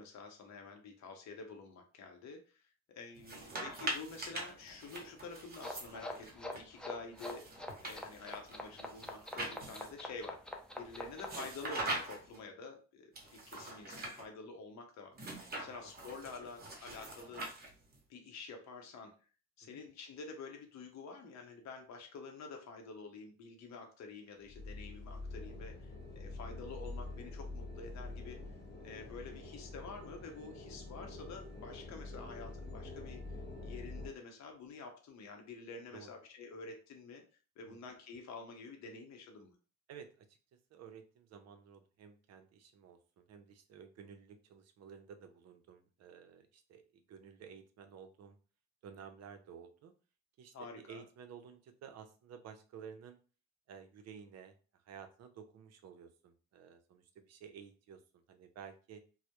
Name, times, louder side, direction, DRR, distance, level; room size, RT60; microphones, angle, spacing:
voice 1, 0.0-7.4 7.8-17.5 18.1-19.1 19.6-28.4 28.8-33.2 33.6-37.2 37.6-39.5 50.5-51.0, left 4 dB, 65° left, 3 dB, 0.7 m, -49 dB
sound 1, 3.2-6.6 7.2-10.1 11.2-12.4 13.2-14.2 15.1-18.0, right 2 dB, 30° right, 0.8 m, -43 dB
sound 2, 5.6-11.3, left 1 dB, 5° left, 0.3 m, -44 dB
sound 3, 24.4-34.1, left 2 dB, 35° left, 0.8 m, -46 dB
voice 2, 39.9-40.4 40.7-48.4 48.8-49.9 50.4-53.2 53.7-59.0, right 7 dB, 60° right, 8 dB, 0.5 m, -53 dB
2.2 x 2.0 x 2.8 m, 0.37 s
cardioid pair, 90°, 30 cm